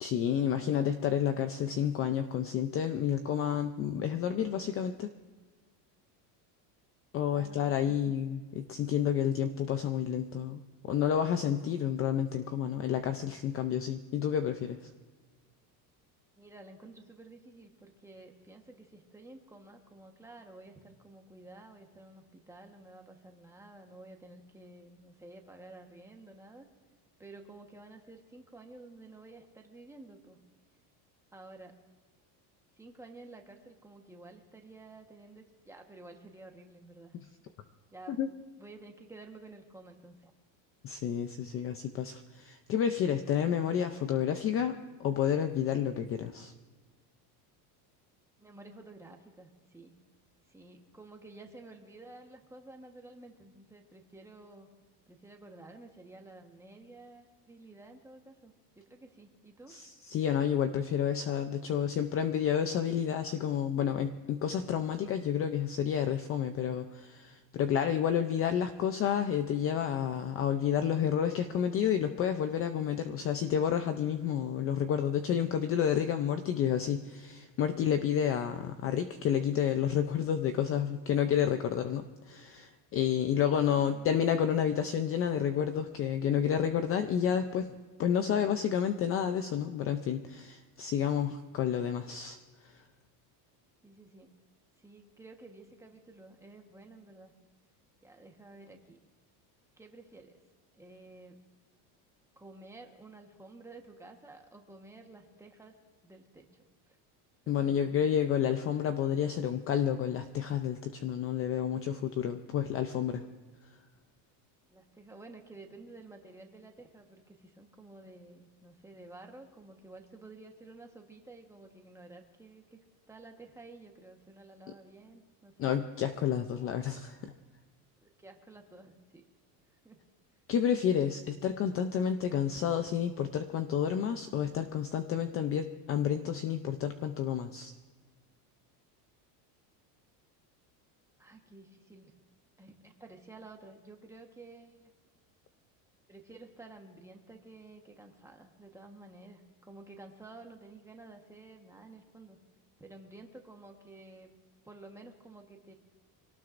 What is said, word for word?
Sí, imagínate estar en la cárcel cinco años consciente y el coma es dormir básicamente. O estar ahí sintiendo que el tiempo pasa muy lento. O no lo vas a sentir realmente en coma, ¿no? En la cárcel, en cambio, sí. ¿Y tú qué prefieres? Mira, la encuentro súper difícil porque pienso que si estoy en coma, como claro, voy a estar como cuidada, voy a estar en un hospital, no me va a pasar nada, no voy a tener que, no sé, pagar arriendo, nada. Pero como que van a ser cinco años donde no voy a estar viviendo, pues. Ahora, cinco años en la cárcel como que igual estaría teniendo... ex- Ya, pero igual sería horrible, en verdad. Ya, voy a tener que quedarme con el coma entonces. Sí, sí, sí, así pasa. ¿Qué prefieres, tener memoria fotográfica o poder olvidar lo que quieras? Memoria fotográfica, sí. Sí, como que ya se me olvidan las cosas naturalmente, entonces prefiero, prefiero acordarme, sería la media habilidad en todo caso. Yo creo que sí. ¿Y tú? Sí o no, yo igual prefiero esa. De hecho, siempre he envidiado esa habilidad, así como, bueno, en, en cosas traumáticas yo creo que sería de refome, pero, pero claro, igual olvidar las cosas eh, te lleva a, a olvidar los errores que has cometido y los puedes volver a cometer. O sea, si te borras a ti mismo los recuerdos. De hecho, hay un capítulo de Rick and Morty que es así. Morty le pide a, a Rick que le quite los recuerdos de cosas que no quiere recordar, ¿no? Y, y luego no termina con una habitación llena de recuerdos que, que no quiere recordar y ya después pues no sabe básicamente nada de eso, ¿no? Pero en fin, sigamos con lo demás. Sí, sí, sí. Sí, creo que vi ese capítulo. Es bueno, en verdad. Ya, deja ver aquí. ¿Qué prefieres? Eh, ¿Comer una alfombra de tu casa o comer las tejas del techo? Bueno, yo creo que con la alfombra podría ser un caldo con las tejas del techo, no, no le veo mucho futuro. Pues la alfombra. Las tejas, bueno, es que depende del material de la teja, porque si son como de, no sé, de barro, como que igual se podría hacer una sopita y como que ignorar que, que está la teja ahí, yo creo, si uno la lava bien, no sé. No, qué asco las dos, la verdad. Qué asco las dos, sí. ¿Qué prefieres? ¿Estar constantemente cansado sin importar cuánto duermas o estar constantemente hambier- hambriento sin importar cuánto comas? Ay, qué difícil. Es, es parecida a la otra. Yo creo que prefiero estar hambrienta que, que cansada, de todas maneras. Como que cansado no tenéis ganas de hacer nada en el fondo. Pero hambriento como que, por lo menos como que te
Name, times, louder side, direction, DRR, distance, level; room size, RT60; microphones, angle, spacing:
voice 1, 0.0-5.1 7.1-14.9 38.1-38.3 40.8-46.5 59.7-87.7 88.0-92.4 92.6-92.8 107.5-113.2 125.6-127.3 130.5-137.7, left 9 dB, 30° left, 9 dB, 0.5 m, -30 dB
voice 2, 7.3-8.0 16.3-26.7 27.2-30.4 31.3-31.8 32.8-37.2 37.9-38.2 38.6-40.3 48.4-50.0 50.5-54.7 55.1-59.8 83.6-84.1 93.8-94.3 94.8-97.3 98.0-99.0 99.8-100.4 100.7-101.4 102.4-105.8 106.0-107.0 107.4-107.9 114.7-122.8 123.1-125.7 128.0-129.2 129.8-130.0 141.2-142.1 142.6-144.9 146.1-152.4 152.8-154.3 154.6-155.7, right 2 dB, 5° right, 3 dB, 1.2 m, -52 dB
25.0 x 18.0 x 2.6 m, 1.4 s
cardioid pair, 155°, 46 cm